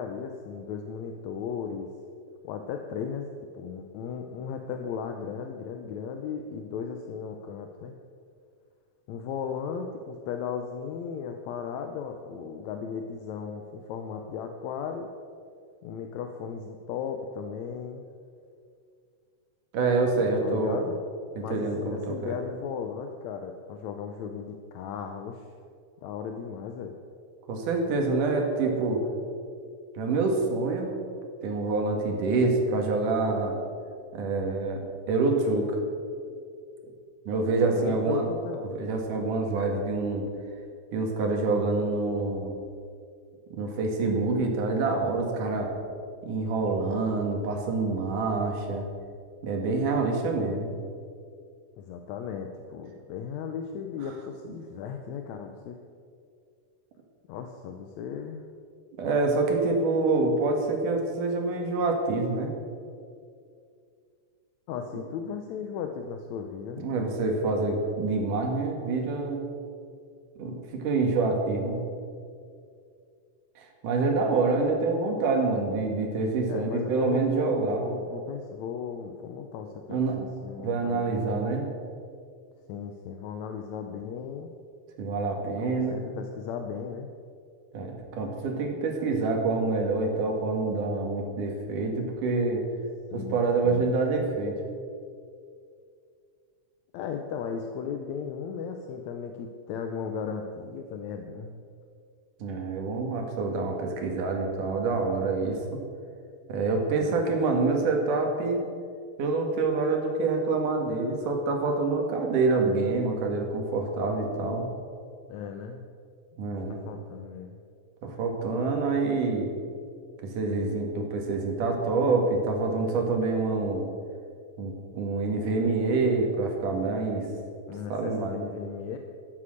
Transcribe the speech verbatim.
assim, dois monitores, ou até três, né? Tipo, um, um retangular grande, grande, grande e dois assim no canto, né? Um volante com os pedalzinhos, a parada, o gabinetezão em formato de aquário, um microfonezinho top também. É, eu sei, eu tô entendendo como tu quer. Mas volante, cara, pra jogar um joguinho de carro, da hora demais, velho. Com certeza, né? Tipo, é meu sonho ter um volante desse pra jogar é, Euro Truck. Eu vejo assim, alguma, eu vejo assim algumas lives de, um, de uns caras jogando no, no Facebook e tal, e da hora, os caras enrolando, passando marcha. É bem realista mesmo. Exatamente, pô, bem realista e a pessoa se diverte, né, cara? Você. Nossa, você. É, só que tipo, pode ser que seja meio enjoativo, né? Ah, assim, tudo vai ser enjoativo na sua vida. É, você fazer demais, né? Vira. Fica enjoativo. Mas é da hora, eu ainda tenho vontade, mano, de, de ter esse sonho, de pelo menos jogar. Vou pensar, vou, vou montar o seu assim, vai analisar, né? Sim, sim, vou analisar bem. Se vale a pena. Tem que pesquisar bem, né? É, então você tem que pesquisar qual é o melhor e tal, qual não dá muito defeito, porque as paradas vão te dar defeito. Ah, então, aí escolher bem um, né? Assim, também que tem alguma garantia, também é bom. É, eu vou a pessoa dar uma pesquisada e tal, da hora isso. É, eu penso aqui, mano, meu setup, eu não tenho nada do que reclamar dele, só tá faltando uma cadeira game, uma cadeira confortável e tal. É, né? É. Tá faltando mesmo. Tá faltando, aí o PCzinho tá top, tá faltando só também uma, um, um N V M e pra ficar mais, sabe, mais.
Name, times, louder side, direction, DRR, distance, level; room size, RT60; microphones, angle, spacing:
voice 1, 0.0-1.9 2.4-3.3 3.5-8.0 9.1-15.1 15.8-18.0 20.4-21.0 21.4-25.5 26.0-27.0 37.7-38.8 51.8-55.8 57.3-58.4 64.7-66.9 74.7-74.8 76.5-81.6 82.7-84.5 85.4-87.1 93.1-93.9 94.2-94.4 96.9-101.6 107.0-107.2 115.3-115.9 116.5-117.6 127.7-129.0, left 7 dB, 75° left, 5 dB, 1.9 m, -36 dB
voice 2, 19.7-20.8 21.3-22.3 27.5-29.0 29.9-30.9 31.4-33.6 34.1-34.8 35.1-35.8 37.3-38.2 38.7-40.3 40.9-42.5 43.6-45.7 46.2-48.9 49.4-50.7 59.0-62.5 64.9-65.0 66.8-69.4 70.4-71.8 73.6-77.9 79.9-80.2 80.6-81.7 85.0-86.0 87.7-92.6 93.1-94.5 102.4-105.8 106.5-108.6 109.2-114.7 116.4-116.8 118.0-119.5 120.2-123.8 124.6-127.3 127.9-128.4, right 3 dB, 85° right, 2 dB, 3.4 m, -26 dB
13.5 x 9.9 x 6.5 m, 2.3 s
omnidirectional pair, 3.6 m